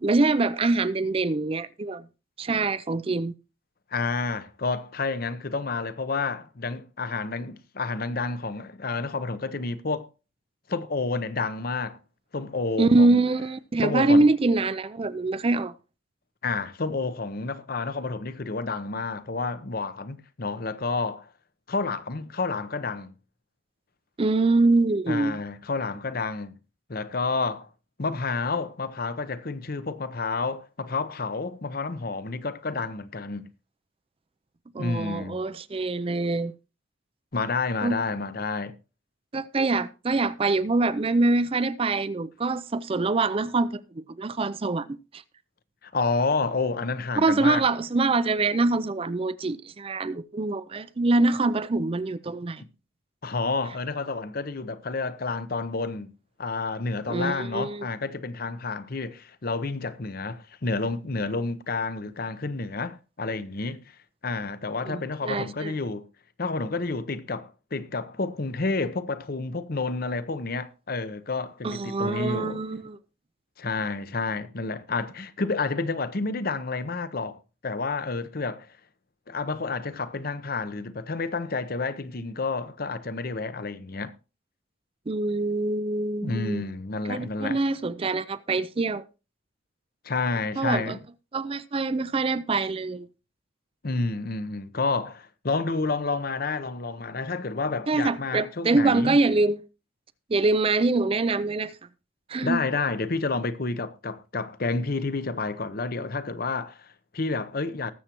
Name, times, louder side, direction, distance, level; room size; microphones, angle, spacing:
voice 1, 0.0-2.1 2.4-3.3 12.8-15.7 24.2-25.4 34.7-36.5 37.8-38.0 39.3-45.2 47.2-52.6 57.1-57.9 64.9-65.7 71.6-73.0 85.1-86.6 87.0-89.0 90.6-91.0 91.3-93.1 97.9-99.6 100.3-101.7 102.3-102.6, right 3 dB, 30° right, 0.4 m, -24 dB
voice 2, 3.9-10.1 10.7-12.0 12.3-13.2 13.8-14.2 16.4-21.3 21.7-23.1 25.1-26.5 26.9-27.7 28.0-33.5 34.8-35.4 37.3-38.7 45.8-47.7 52.6-52.7 53.2-56.1 56.4-63.8 64.2-66.0 66.4-72.6 73.6-78.7 79.3-84.1 86.2-87.6 90.0-91.0 93.8-99.2 102.4-107.9, left 3 dB, 50° left, 0.8 m, -30 dB
20.0 x 7.3 x 3.0 m
head